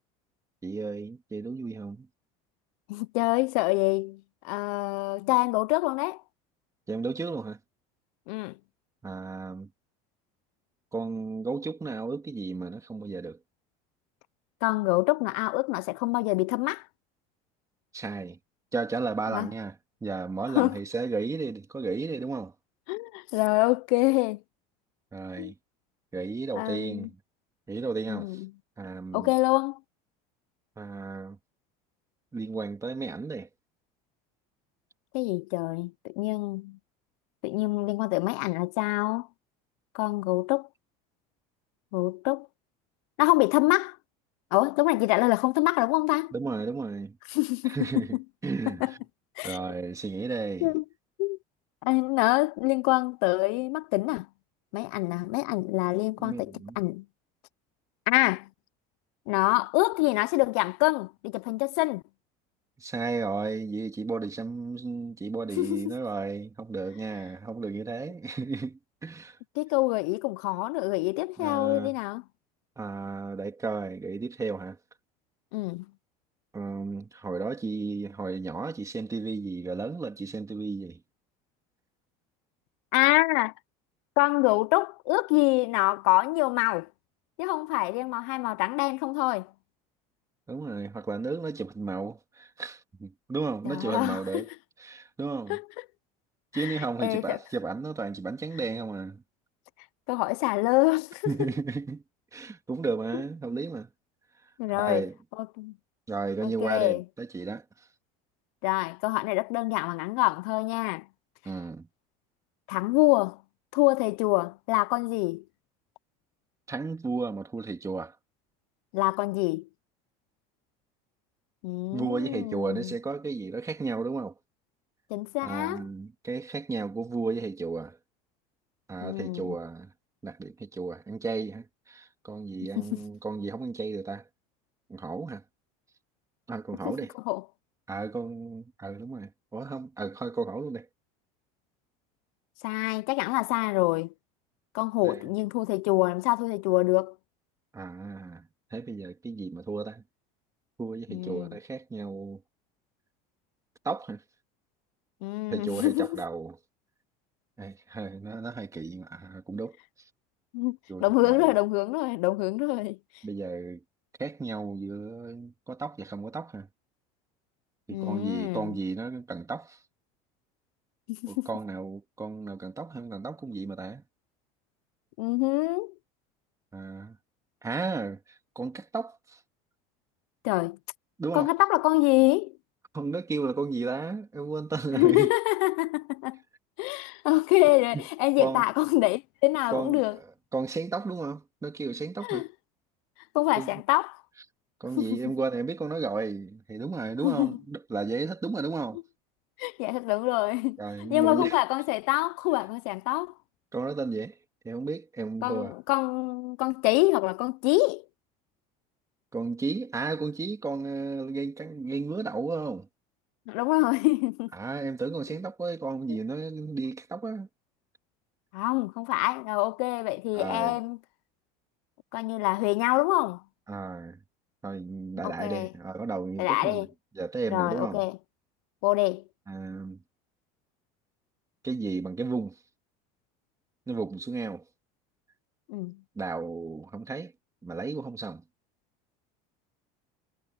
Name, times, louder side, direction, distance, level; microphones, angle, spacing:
voice 1, 0.6-2.1 6.9-7.6 9.0-9.7 10.9-13.4 17.9-18.4 18.7-22.5 25.1-25.5 26.1-27.2 27.7-28.4 28.8-29.3 30.8-31.4 32.3-33.5 46.3-47.2 47.6-48.2 48.4-49.0 49.4-50.7 56.2-56.8 62.8-69.4 71.4-71.9 72.8-74.8 76.5-81.0 90.5-94.5 94.8-95.6 96.5-99.2 101.3-102.0 102.3-103.9 104.4-105.1 106.1-107.9 111.4-111.9 116.7-118.2 121.9-124.3 125.4-128.0 128.9-129.9 130.2-134.3 134.9-135.4 136.5-137.2 137.9-140.9 145.0-145.2 147.7-150.0 150.8-152.4 153.8-154.2 155.5-156.6 157.6-159.8 160.9-161.4 163.2-163.8 164.2-166.7 167.9-169.8 171.3-174.0 176.7-177.2 177.6-179.4 181.2-181.5 182.9-185.3 187.9-188.0 188.4-188.6 189.7-190.3 190.5-192.4 193.5-193.8 194.8-199.0 200.8-201.6 203.7-204.4 204.6-205.8 209.3-212.9 214.5-217.5 220.3-220.8 223.7-224.2 224.6-226.8 227.1-228.0 229.5-230.0 231.6-232.6 233.9-234.6 236.1-237.3 237.6-238.4, right 4 dB, 15° right, 2.9 m, -34 dB
voice 2, 2.9-6.2 8.3-8.5 14.6-16.8 19.3-19.5 20.5-20.8 22.9-24.4 25.4-25.5 26.6-27.1 28.1-28.5 29.1-29.8 35.1-36.8 37.4-39.3 39.9-40.7 41.9-42.5 43.2-44.0 44.5-46.3 47.3-47.8 48.8-48.9 49.4-49.6 50.6-50.8 51.2-51.4 51.8-54.3 54.7-57.0 58.1-58.5 59.3-62.0 65.6-65.9 69.6-72.2 75.5-75.9 82.9-83.5 84.2-86.9 87.4-89.5 93.6-94.4 95.5-95.6 96.5-97.4 100.1-101.3 104.6-105.0 105.4-105.7 106.4-107.0 108.6-111.0 112.7-113.4 113.7-115.4 118.9-119.7 121.6-122.9 125.1-125.8 129.0-129.6 132.8-133.0 136.8-136.9 137.3-137.4 142.6-144.1 144.7-147.1 151.1-151.5 155.2-156.2 160.5-163.0 167.9-168.8 171.1-171.5 175.2-175.9 180.4-180.8 181.3-182.5 184.9-186.4 186.8-190.2 192.2-192.5 193.3-194.2 195.0-195.2 197.2-197.6 199.6-203.3 205.4-208.0 213.5-214.5 218.5-221.0 222.1-223.4 225.2-225.7 226.4-226.9 227.5-228.2 228.8-229.2 235.7-236.0, left 25 dB, 80° left, 0.6 m, -26 dB
supercardioid pair, 120°, 18 cm